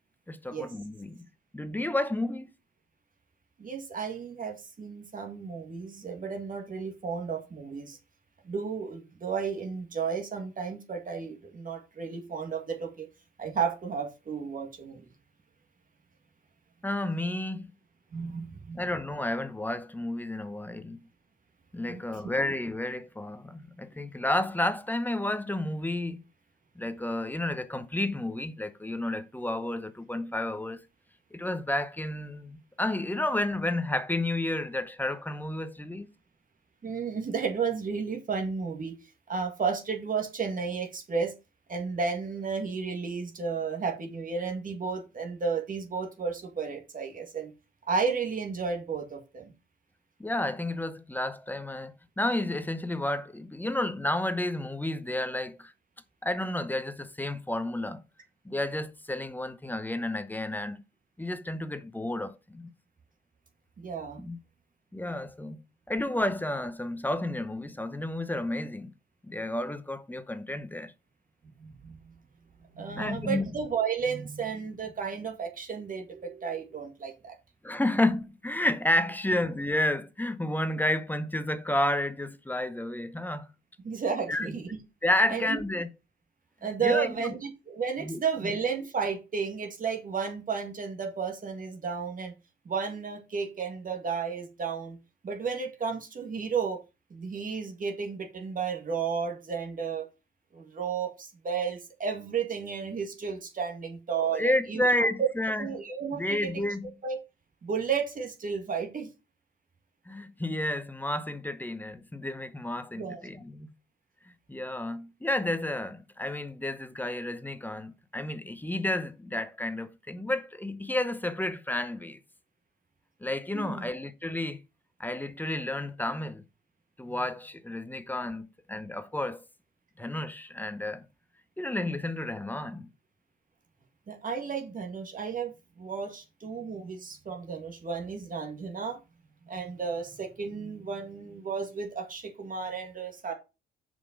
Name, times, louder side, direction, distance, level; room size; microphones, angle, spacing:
voice 1, 0.3-1.2 1.5-2.5 16.8-17.7 18.7-21.1 21.7-26.2 26.8-30.8 31.3-36.1 50.2-55.7 56.2-58.0 58.4-60.8 61.2-62.7 64.2-64.4 64.9-65.6 65.9-68.9 69.2-70.9 73.0-73.5 77.6-83.5 84.3-84.5 85.0-85.9 86.8-87.3 88.0-88.2 104.1-105.7 106.1-106.9 110.1-113.7 114.5-122.2 123.2-124.6 125.0-126.4 127.0-129.4 130.0-131.1 131.6-132.9, left 1 dB, 10° left, 0.8 m, -31 dB
voice 2, 3.6-8.0 8.4-13.1 13.4-15.0 18.1-18.9 21.9-22.0 36.8-39.0 39.3-41.3 41.7-47.5 47.9-49.5 63.8-64.2 71.6-72.0 72.7-77.4 83.8-84.7 85.3-85.6 86.6-92.3 92.7-95.0 95.2-96.8 97.1-100.1 100.5-105.3 105.6-106.7 107.0-107.2 107.6-109.1 113.0-113.2 123.5-123.9 127.1-127.2 134.1-139.0 139.5-143.3, right 6 dB, 45° right, 1.9 m, -33 dB
6.8 x 5.2 x 5.2 m
cardioid pair, 90°, 20 cm